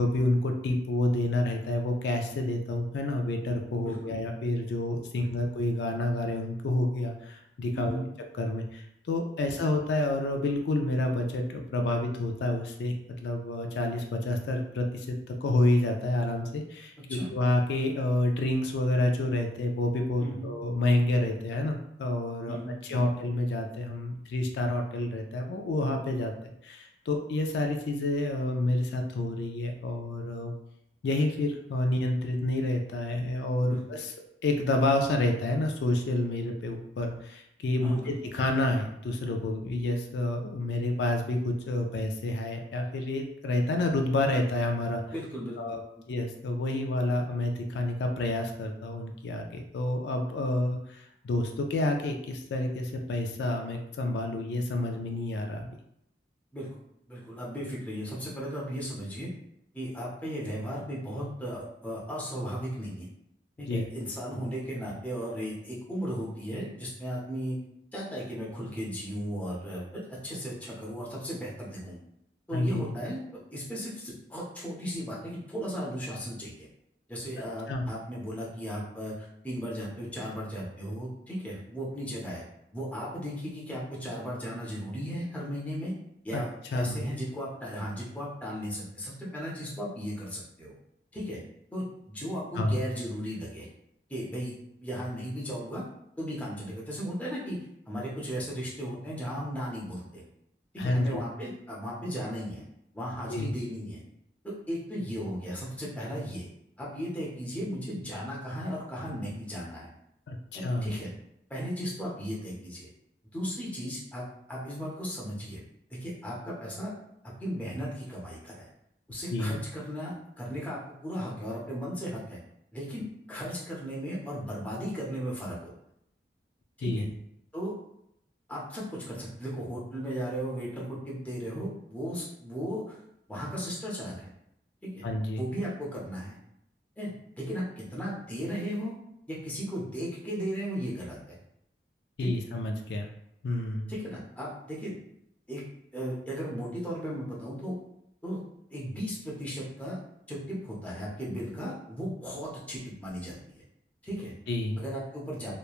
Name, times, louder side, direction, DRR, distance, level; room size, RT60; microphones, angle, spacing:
voice 1, 0.0-8.0 8.4-22.6 22.8-26.3 26.6-30.5 31.0-34.1 34.4-45.0 45.6-45.8 46.1-55.7 63.7-63.8 72.5-72.9 77.7-77.9 86.3-86.4 86.7-87.0 92.6-92.8 100.8-101.2 103.3-103.5 110.3-110.9 119.3-119.6 126.8-127.1 135.0-135.4 142.2-143.1 143.4-143.9 154.5-154.8, left 2 dB, 75° left, 4 dB, 0.3 m, -29 dB
voice 2, 7.7-8.0 17.1-17.3 20.2-20.5 22.5-23.0 33.6-33.8 37.8-38.1 45.1-46.0 56.5-56.7 57.1-59.3 59.7-63.1 63.6-67.6 67.9-72.0 72.5-76.7 77.1-82.4 82.7-85.9 86.2-90.7 91.1-91.4 91.7-93.7 94.1-94.5 94.8-95.8 96.2-97.6 97.9-100.2 100.7-102.6 102.9-104.0 104.4-106.5 106.8-109.9 110.5-111.1 111.5-112.9 113.3-115.6 115.9-116.9 117.4-118.7 119.1-122.4 122.7-125.7 126.8-127.0 127.5-127.7 128.5-133.0 133.3-134.3 134.8-135.0 135.3-136.4 137.0-138.9 139.3-141.3 142.2-142.5 143.9-144.9 145.5-145.6 145.9-147.7 148.2-148.4 148.7-150.0 150.3-153.6 154.0-154.3 154.8-155.5, equal, 10° left, -5 dB, 0.6 m, -36 dB
3.0 x 2.2 x 2.3 m, 0.77 s
head